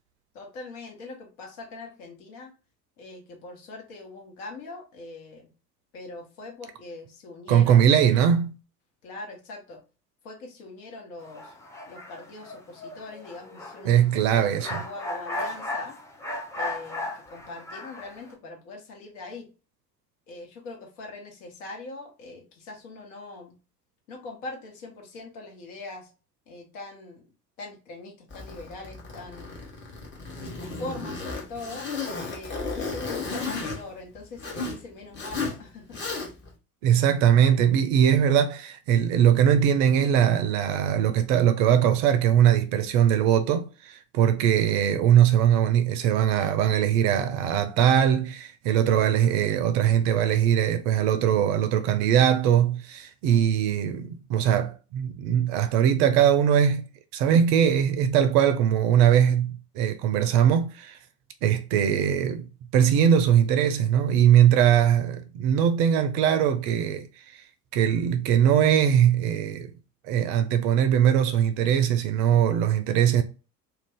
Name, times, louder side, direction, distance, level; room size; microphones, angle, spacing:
voice 1, 0.3-2.5 3.0-5.5 5.9-8.3 9.0-9.8 10.2-11.5 11.9-16.0 16.5-19.5 20.3-23.5 24.1-26.1 26.5-27.3 27.6-29.5 30.4-31.9 32.3-36.0, left 2 dB, 60° left, 1.2 m, -42 dB
voice 2, 7.5-8.6 13.8-14.8 36.8-56.8 57.1-61.0 61.4-62.5 62.7-67.1 67.3-67.4 67.7-69.7 70.1-73.2, right 9 dB, 45° right, 0.5 m, -21 dB
sound 1, 11.3-18.3, left 1 dB, 5° left, 0.6 m, -36 dB
Zipper (clothing), 28.3-34.8 35.1-35.6 35.9-36.5, left 3 dB, 20° left, 0.9 m, -34 dB
2.5 x 2.3 x 3.5 m
figure-of-eight pair, 65°, 50 cm